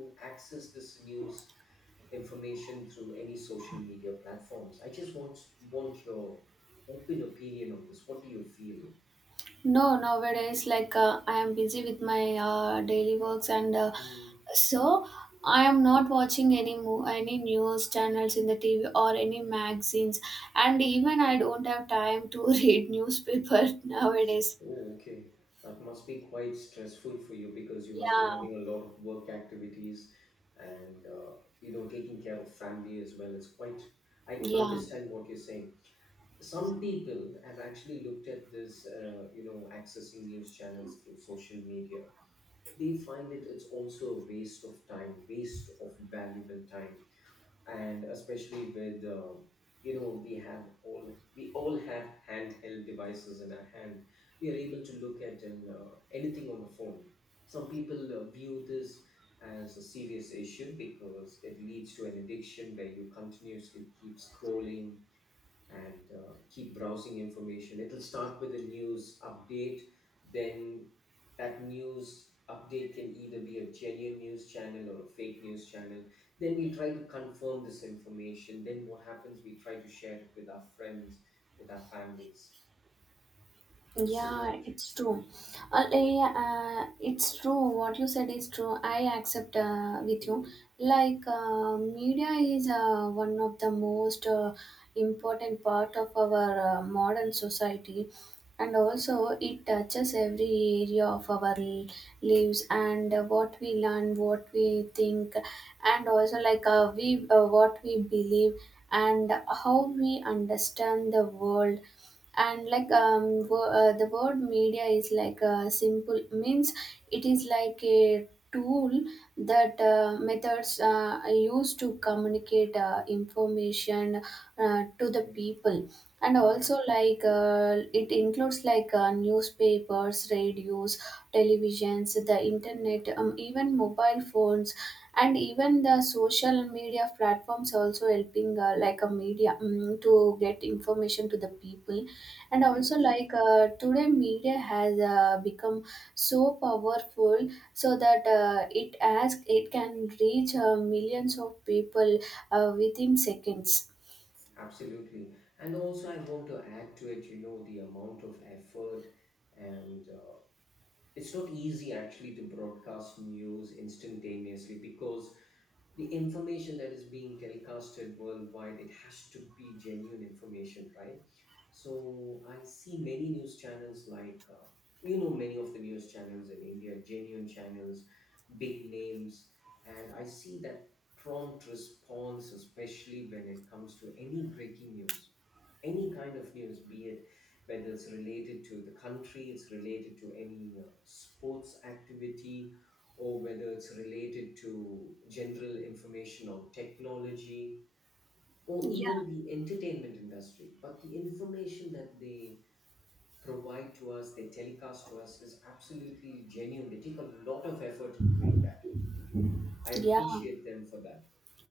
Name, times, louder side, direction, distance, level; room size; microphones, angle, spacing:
voice 1, 0.0-6.4 6.9-8.9 14.0-14.4 24.6-25.3 25.6-30.3 30.5-36.1 36.4-42.1 42.7-49.4 49.8-57.1 57.5-65.0 65.7-70.9 71.4-82.6 84.0-84.7 90.2-90.6 125.2-125.4 126.3-126.6 142.6-142.9 154.5-159.2 159.5-160.5 161.2-165.6 165.9-171.5 171.7-174.7 175.0-179.5 179.8-180.9 181.2-185.3 185.8-192.9 193.2-197.8 198.7-202.6 203.4-208.8 209.2-209.3 209.8-211.2, left 2 dB, 65° left, 1.5 m, -42 dB
voice 2, 9.6-24.5 28.0-28.5 34.4-34.8 84.0-90.5 90.8-98.3 98.6-108.5 108.9-111.8 112.3-118.2 118.5-153.8 198.8-199.1 208.2-210.5, right 4 dB, 30° right, 0.3 m, -28 dB
2.6 x 2.2 x 3.0 m
figure-of-eight pair, 50°, 0 cm